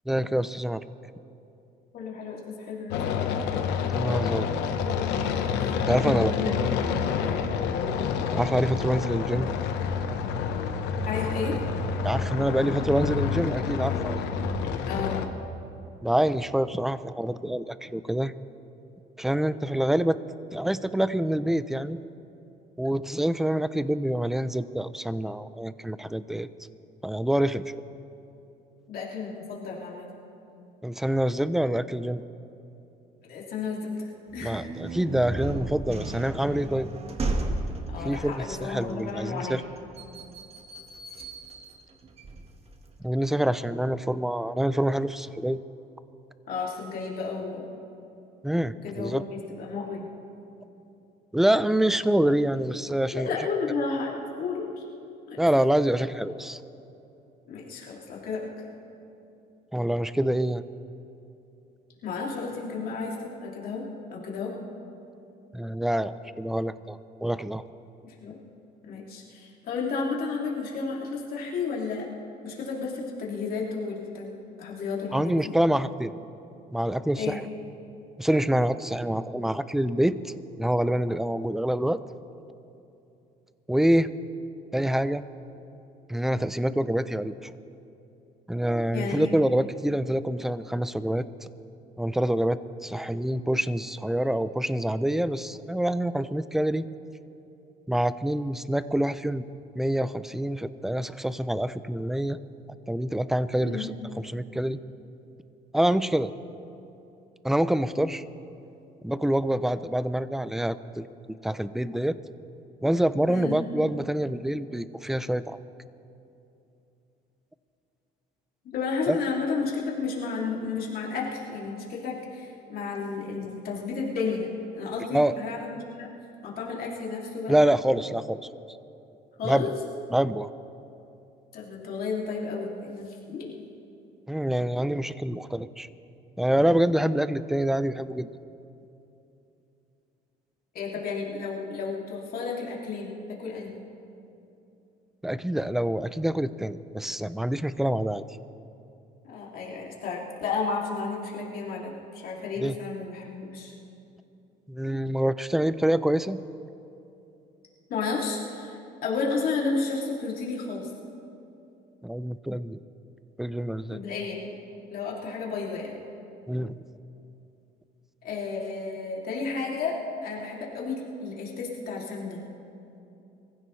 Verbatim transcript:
ازيك يا أستاذ مالك؟ كله حلو يا استاذ حازم، انت ايه الاخبار؟ أنا زي الفل. أنت عارف أنا عارف بقالي فترة بنزل الجيم. عايز ايه؟ عارف إن أنا بقالي فترة بنزل الجيم، أكيد عارفة. اه. بعاني شوية بصراحة في حوارات بقى الأكل وكده. عشان أنت في الغالب بت- عايز تاكل أكل من البيت يعني. وتسعين في المية من أكل البيت بيبقى مليان زبدة أو سمنة أو أيا كان من الحاجات ديت. فالموضوع رخم شوية. ده اكلي المفضل عامه. السمنة والزبدة ولا أكل الجيم؟ السمنه والزبده. ما أكيد ده أكلنا المفضل، بس هنعمل أعمل إيه طيب؟ اه في لا، فيلم عادي بقى، الساحل مجبره انه عايزين عليه. نسافر. عايزين نسافر عشان نعمل فورمة نعمل فورمة حلوة في السفرية. اه، الصيف جاي بقى و- امم وكده، بالظبط. وخميس تبقى مغري. لا مش مغري يعني، بس عشان يبقى لا شكل قول حلو. بالراحه، عادي، قول قول. لا لا عادي. والله عايز يبقى شكل حلو بس. ماشي خلاص، لو كده اوكي. ولا مش كده ايه يعني. ما انا قلت يمكن بقى عايز تبقى كده اهو او كده اهو. آه، لا لا مش كده ولا كده ولا كده. مش كده. ماشي. طب انت عامه عندك مشكله مع الاكل الصحي، ولا مشكلتك بس في التجهيزات والتحضيرات عندي والحاجات دي؟ مشكلة مع حاجتين، مع الأكل الصحي. ايه. بس مش مع الأكل الصحي، مع مع أكل البيت اللي هو غالبا اللي بيبقى موجود أغلب الوقت. وتاني حاجة إن أنا تقسيمات وجباتي غريبة شوية. أنا يعني المفروض آكل ايه؟ وجبات كتيرة، المفروض آكل مثلا خمس وجبات أو ثلاث وجبات صحيين، بورشنز صغيرة أو بورشنز عادية، بس أنا واحد منهم خمسمية كالوري مع اتنين سناك كل واحد فيهم مية وخمسين، فتلاقي نفسك بتصفصف على ألف وتمنمية. التمرين تبقى انت عامل كالوري ديفست بتاع خمسمية كالوري. انا ما بعملش كده. انا ممكن ما افطرش، باكل وجبه بعد بعد ما ارجع اللي هي بتاعه البيت ديت، وانزل اتمرن مم. وباكل وجبه تانية بالليل بيكون فيها شويه عضل. طب انا حاسه ان عامه مشكلتك مش مع ال... مش مع الاكل، يعني مشكلتك مع ال- ال- تظبيط الدنيا. انا قصدي اه هل عندك مشكله مع طعم الاكل نفسه لا بقى؟ لا خالص، لا خالص خالص. بحبه. خالص. بحبه. طب ده انت والله ده طيب قوي يعني. مم، يعني عندي مشاكل مختلفه شوية. يعني انا بجد بحب الاكل التاني ده عادي، بحبه جدا. إيه طب يعني لو لو توفر لك الاكلين تاكل انهي؟ لا اكيد، لا لو اكيد هاكل التاني، بس ما عنديش مشكله مع ده عادي. اه ايوه ايوه استوعبت. لا انا ما اعرفش، انا عندي مشكله كبيره مع ده، مش عارفه ليه، ليه؟ بس انا ما بحبوش. مم، ما جربتش تعمليه بطريقه كويسه؟ ما اعرفش. اولا اصلا انا مش شخص بروتيني خالص. عندي مشكله كبيره في الجيم ازاي. مبدئيا لو اكتر حاجه بايظه يعني. مم. آه، تاني حاجة أنا بحب قوي ال- التيست بتاع السمنة.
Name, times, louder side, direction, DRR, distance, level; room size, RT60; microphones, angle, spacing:
voice 1, 0.1-0.8 3.9-4.5 5.9-6.3 8.3-9.5 10.3-10.4 12.0-14.2 16.0-18.3 19.2-20.2 20.5-22.0 22.8-26.5 27.0-27.6 30.8-32.2 34.4-36.9 38.0-39.6 43.0-45.6 48.4-49.2 51.3-53.3 55.4-56.6 59.7-60.6 65.5-67.6 75.1-76.1 76.7-77.4 78.2-80.3 80.6-82.0 83.7-84.1 84.7-85.2 86.1-87.5 88.5-91.5 92.0-96.8 97.9-99.4 99.8-102.4 102.9-104.8 105.7-106.3 107.4-108.2 109.0-111.0 111.4-112.2 112.8-115.6 119.1-119.2 125.1-125.3 127.5-128.4 129.4-129.7 130.1-130.5 134.3-135.9 136.4-138.3 145.2-148.2 152.6-152.7 154.7-156.4 162.0-162.8 163.4-164.0 166.5-166.8, right 1 dB, ahead, 14 dB, 0.4 m, -26 dB
voice 2, 1.9-3.6 5.9-6.6 11.0-11.6 14.9-15.3 28.9-30.1 33.2-34.6 37.9-39.6 46.5-47.7 48.8-50.1 53.1-54.8 55.3-55.4 57.5-58.5 62.0-63.8 64.1-64.6 68.0-68.4 68.9-72.0 72.4-74.3 74.6-75.5 77.2-77.4 88.9-89.4 103.6-103.9 108.0-108.1 113.3-113.6 118.6-126.1 126.4-127.6 129.4-129.8 131.5-133.5 140.7-143.8 149.2-153.7 157.9-160.9 163.9-164.5 164.9-166.0 168.2-169.9 170.2-172.4, left 4 dB, 60° left, -3 dB, 2.7 m, -32 dB
sound 1, 2.9-15.3, left 6 dB, 85° left, 1.0 m, -28 dB
sound 2, 34.3-43.0, right 2 dB, 35° right, 1.5 m, -35 dB
23.5 x 15.5 x 3.2 m, 2.8 s
cardioid pair, 110°, 17 cm